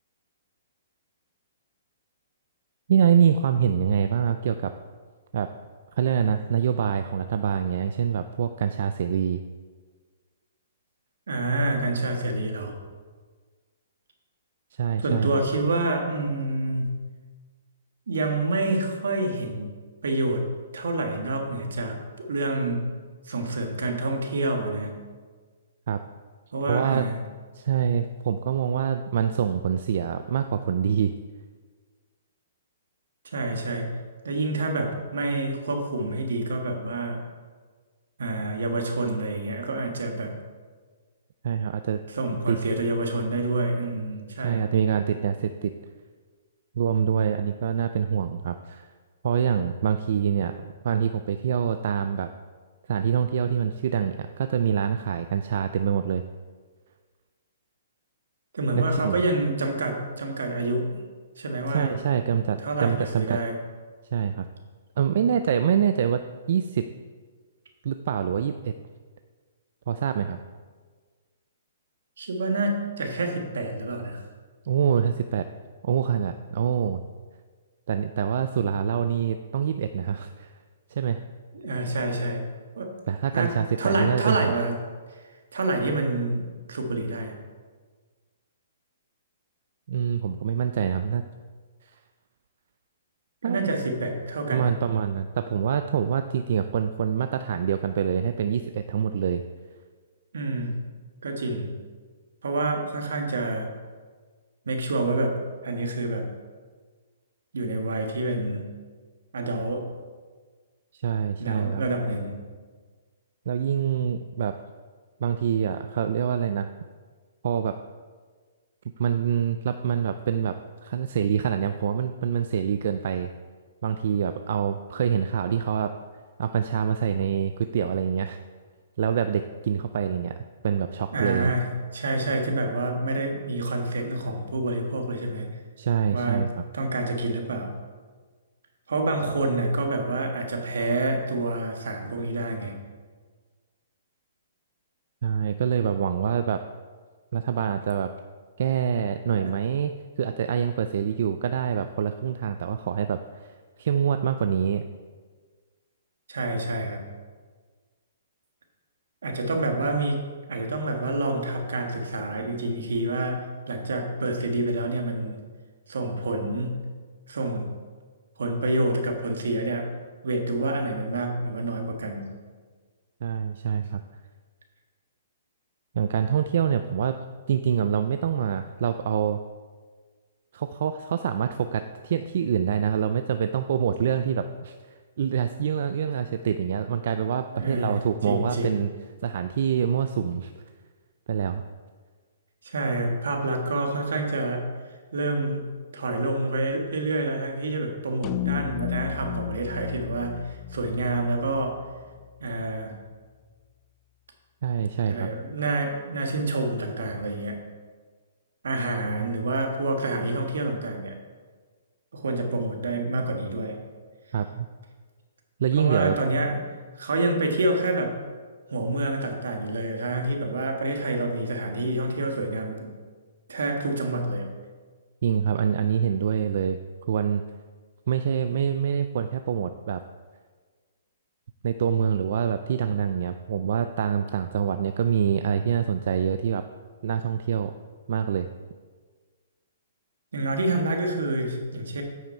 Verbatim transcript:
พี่น้อยมีความเห็นยังไงบ้างครับเกี่ยวกับแบบเขาเรียกอะไรนะนโยบายของรัฐบาลอย่างเงี้ยอย่างเช่นแบบพวกกัญชาเสรีอ่ากัญชาเสรีเหรอใช่ใช่ส่วนตัวคิดว่าอืมยังไม่ค่อยเห็นประโยชน์เท่าไหร่นอกเหนือจากเรื่องส่งเสริมการท่องเที่ยวนะฮะครับเพราะเพราะว่าว่าอ่าใช่ผมก็มองว่ามันส่งผลเสียมากกว่าผลดีใช่ใช่แล้วยิ่งถ้าแบบไม่ควบคุมให้ดีก็แบบว่าอ่าเยาวชนอะไรอย่างเงี้ยก็อาจจะแบบใช่ครับอาจจะส่งผลติดเสียต่อเยาวชนได้ด้วยอืมใช่ใช่อาจจะมีการติดยาเสพติดร่วมด้วยอันนี้ก็น่าเป็นห่วงครับเพราะอย่างบางทีเนี่ยบางทีผมไปเที่ยวตามแบบสถานที่ท่องเที่ยวที่มันชื่อดังเนี่ยก็จะมีร้านขายกัญชาเต็มไปหมดเลยแต่เหมือนว่าและกลิ่น เขาก็ยังจำกัดจำกัดอายุใช่ไหมว่าใช่ใช่กำจัดเท่าไหร่จำกัถึงซื้อได้ดจำกัดใช่ครับเออไม่แน่ใจไม่แน่ใจว่ายี่สิบหรือเปล่าหรือว่ายี่สิบเอ็ดพอทราบไหมครับคิดว่าน่าจะแค่สิบแปดหรือเปล่านะ โอ้ถ้าสิบแปดโอ้ขนาดโอ้แต่แต่ว่าสุราเหล้านี่ต้องยี่สิบเอ็ดนะครับใช่ไหมอ่าใช่ใช่แต่ถ้ากัน่าญชาสิบแปเท่าไหร่ดนี่น่าจะเท่าไหร่วะเป็นผงเท่าไหร่ที่มันสูบบุหรี่ได้อืมผมก็ไม่มั่นใจนะครับน่าก็น่าจะสิบแปดเท่ากันนะประมาณประมาณนะแต่ผมว่าผมว่าจริงๆอะคนคนมาตรฐานเดียวกันไปเลยให้เป็นยี่สิบเอ็ดทั้งหมดเลยอืมก็จริงเพราะว่าค่อนข้างจะ make sure ว่าแบบอันนี้คือแบบอยู่ในวัยที่เป็น adult ใช่ใช่แล้วครับ ระดับหนึ่งแล้วยิ่งแบบบางทีอ่ะเขาเรียกว่าอะไรนะพอแบบมันรับมันแบบเป็นแบบขั้นเสรีขนาดเนี้ยผมว่ามันมันมันเสรีเกินไปบางทีแบบเอาเคยเห็นข่าวที่เขาแบบเอากัญชามาใส่ในก๋วยเตี๋ยวอะไรเงี้ยแล้วแบบเด็กกินเข้าไปอะไรเงี้ยเป็นแบบช็อกอ่าเลยใช่ใช่ที่แบบว่าไม่ได้มีคอนเซนต์ของผู้บริโภคเลยใช่ไหมใช่ว่าใช่ครับต้องการจะกินหรือเปล่า เพราะบางคนเนี่ยก็แบบว่าอาจจะแพ้ตัวสารพวกนี้ได้ไงใช่ก็เลยแบบหวังว่าแบบรัฐบาลอาจจะแบบแก้หน่อยไหมคืออาจจะอ่ะยังเปิดเสรีอยู่ก็ได้แบบคนละครึ่งทางแต่ว่าขอให้แบบเข้มงวดมากกว่านี้ ใช่ใช่ครับอาจจะต้องแบบว่ามีอาจจะต้องแบบว่าลองทำการศึกษาจริงๆอีกทีว่าหลังจากเปิดซีดีไปแล้วเนี่ยมันส่งผลส่งผลประโยชน์กับผลเสียเนี่ยเวทดูว่าอันไหนมันมากหรือว่าน้อยกว่ากันใช่ใช่ครับอย่างการท่องเที่ยวเนี่ยผมว่าจริงๆอะเราไม่ต้องมาเราเอาเขาเขาเขาสามารถโฟกัสที่ที่อื่นได้นะครับเราไม่จำเป็นต้องโปรโมทเรื่องที่แบบเรื่องเรื่องยาเสพติดอย่างเงี้ยมันกลายเป็นว่าประเทศเราถูกจริงจริง มองว่าเป็นสถานที่มั่วสุมไปแล้วใช่ภาพลักษณ์ก็ค่อนข้างจะเริ่มถอยลงไปเรื่อยๆแล้วทั้งที่จะแบบโปรโมทด้านวัฒนธรรมของประเทศไทยที่แบบว่าสวยงามแล้วก็เอ่อใช่ใช่อะไรครับน่าน่าชื่นชมต่างๆอะไรเงี้ยอาหารหรือว่าพวกสถานที่ท่องเที่ยวต่างๆเนี่ยก็ควรจะโปรโมทได้มากกว่านี้ด้วยครับแล้วเพราะว่ายิ่งเดี๋ยวตอนเนี้ยเขายังไปเที่ยวแค่แบบหัวเมืองต่างๆอยู่เลยทั้งที่แบบว่าประเทศไทยเรามีสถานที่ท่องเที่ยวสวยงามแทบทุกจังหวัดเลย จริงครับอันอันนี้เห็นด้วยเลยควรไม่ใช่ไม่ไม่ได้ควรแค่โปรโมทแบบ ในตัวเมืองหรือว่าแบบที่ดังๆเนี่ยผมว่าตามต่างจังหวัดเนี่ยก็มีอะไรที่น่าสนใจเยอะที่แบบน่าท่องเที่ยวมากเลยอย่างน้อยที่ทำได้ก็คืออย่างเช่น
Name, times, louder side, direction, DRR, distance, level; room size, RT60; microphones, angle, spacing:
voice 1, 2.9-4.7 5.3-5.5 6.0-9.4 14.7-15.4 25.9-26.0 26.7-27.0 27.5-31.1 41.4-42.0 42.5-42.6 44.4-45.7 46.8-48.9 49.2-50.5 50.8-52.3 52.9-56.2 58.7-59.2 61.7-63.4 64.1-64.5 65.0-66.2 66.5-66.8 67.8-68.7 69.9-70.4 74.6-75.5 75.8-77.0 77.9-80.5 80.9-81.2 83.1-84.5 89.9-91.2 93.4-93.7 94.5-99.4 110.9-111.8 113.5-114.5 115.2-116.7 117.4-117.7 119.0-120.6 120.8-123.3 123.8-125.9 126.4-128.4 129.0-130.3 130.6-131.5 135.8-136.6 145.2-146.6 147.3-148.1 148.6-153.5 153.8-154.8 173.2-174.0 175.9-177.2 177.5-179.4 180.5-188.9 189.2-190.5 191.3-191.6 204.6-205.3 209.2-209.3 214.3-214.7 215.6-216.2 225.2-226.8 227.1-227.4 228.1-230.0 231.6-236.6 237.0-237.7 238.1-238.5, right 8 dB, 60° right, 9 dB, 0.4 m, -25 dB
voice 2, 11.3-12.7 15.0-16.9 18.1-19.7 20.0-20.5 20.7-22.9 23.3-24.9 26.5-27.2 33.2-33.9 34.2-37.2 38.2-40.3 42.1-44.7 58.5-61.0 61.4-62.0 62.6-63.6 72.2-74.2 81.5-82.5 82.8-82.9 83.3-84.7 85.5-87.3 93.4-94.7 100.3-100.8 101.2-101.8 102.4-103.7 104.6-105.4 105.6-106.3 107.5-108.7 109.3-109.8 111.4-112.4 131.1-135.5 136.1-136.5 136.7-137.7 138.9-142.8 149.3-149.5 156.3-157.0 159.2-160.2 160.5-165.4 165.9-166.8 167.3-167.7 168.4-169.8 170.2-172.3 187.5-188.8 192.6-194.7 195.1-195.6 195.9-201.8 202.4-202.9 205.1-207.6 208.6-211.2 212.1-213.8 215.7-216.6 216.9-218.2 218.7-222.9 223.5-224.5 240.3-242.0, right 2 dB, 85° right, 3 dB, 1.5 m, -27 dB
sound 1, 198.2-202.7, left 13 dB, 30° left, 0.4 m, -34 dB
9.3 x 5.7 x 4.4 m, 1.5 s
hypercardioid pair, 150°, 0 cm